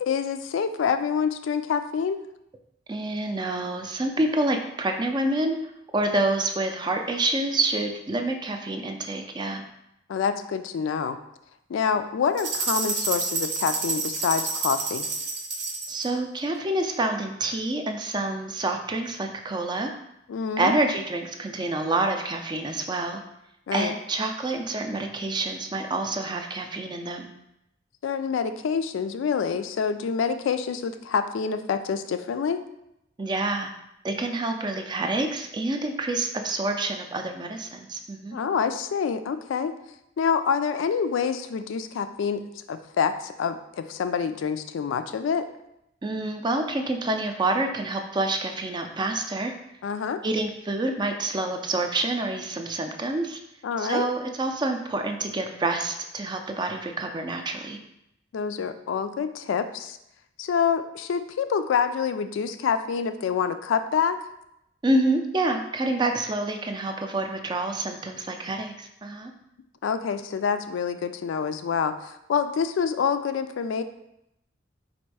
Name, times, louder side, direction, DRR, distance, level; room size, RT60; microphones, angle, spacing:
voice 1, 0.0-2.2 10.1-11.2 11.7-15.1 20.3-20.7 23.7-23.9 28.0-32.6 38.3-39.7 40.2-42.4 42.7-45.5 49.8-50.2 53.6-54.1 58.3-60.0 60.4-64.2 69.8-73.8, left 6 dB, 85° left, 10 dB, 0.3 m, -27 dB
voice 2, 2.9-5.6 5.9-9.6 15.9-19.9 20.6-23.2 23.7-27.3 33.2-33.7 34.0-38.4 46.0-49.5 50.2-53.4 53.8-57.8 64.8-69.3, right 2 dB, 25° right, 4 dB, 0.4 m, -27 dB
sound 1, 12.4-16.0, right 4 dB, 60° right, 0.7 m, -29 dB
4.2 x 2.6 x 4.6 m, 0.82 s
head